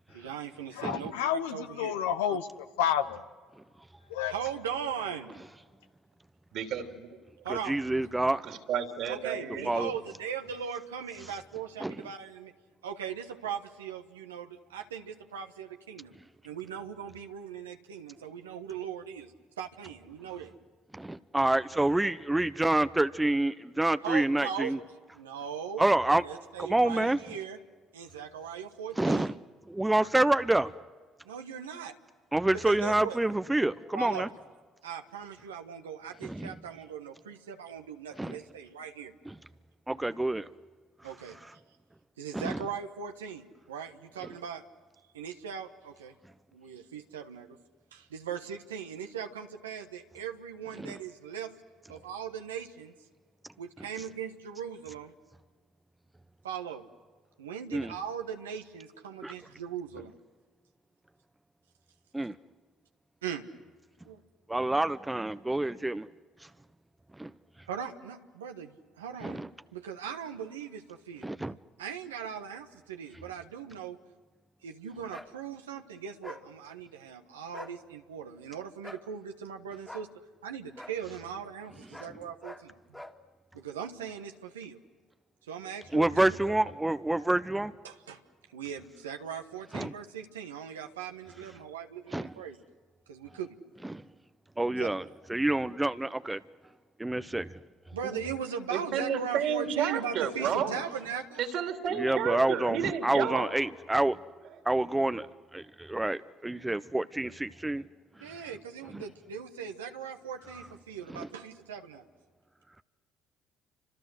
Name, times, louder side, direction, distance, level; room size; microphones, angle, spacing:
voice 1, 0.1-1.1 1.5-2.0 4.3-5.3 7.4-7.8 9.1-12.5 12.8-16.1 16.4-19.3 19.6-20.5 24.0-25.9 26.2-27.6 27.9-29.3 31.2-32.0 32.5-33.2 33.9-34.3 34.8-39.1 41.0-41.4 42.2-44.6 45.1-46.1 46.5-47.6 47.9-51.5 51.9-52.9 53.6-55.1 56.4-56.8 57.4-60.1 63.2-63.4 64.0-64.2 67.7-69.4 69.7-71.3 71.8-74.0 74.6-80.1 80.4-83.0 83.5-84.8 85.5-86.6 87.8-88.2 88.5-92.6 93.1-93.6 94.8-94.9 97.9-101.4 108.2-112.0, right 7 dB, 85° right, 1.3 m, -39 dB
voice 2, 0.8-2.5 2.8-3.2 4.1-4.3, left 9 dB, 80° left, 1.1 m, -29 dB
voice 3, 6.5-7.1 8.5-9.7 98.0-98.2 98.7-100.7 101.4-103.5, right 8 dB, 65° right, 3.3 m, -31 dB
voice 4, 7.7-8.4 9.7-9.9 11.8-11.9 20.9-24.8 25.8-26.2 26.7-27.2 29.0-29.3 29.7-30.7 32.3-34.3 36.2-36.5 38.2-38.3 39.9-40.5 42.3-42.6 50.8-50.9 57.7-57.9 59.2-59.3 62.1-62.3 64.5-66.1 67.2-67.3 69.2-69.5 71.2-71.5 85.9-87.7 89.7-89.9 92.1-92.3 93.9-94.0 94.6-95.0 95.3-96.4 97.0-97.5 102.0-104.2 104.7-105.3 105.5-107.8 108.9-109.0 111.1-111.3, right 2 dB, 10° right, 0.9 m, -27 dB
sound 1, 75.1-75.3 76.2-76.4 77.5-77.8 78.8-79.1 79.8-80.1 80.7-81.0 81.9-82.1 82.4-82.6 82.9-83.2, left 1 dB, 10° left, 2.3 m, -45 dB
29.5 x 26.0 x 6.4 m
hypercardioid pair, 55°, 0 cm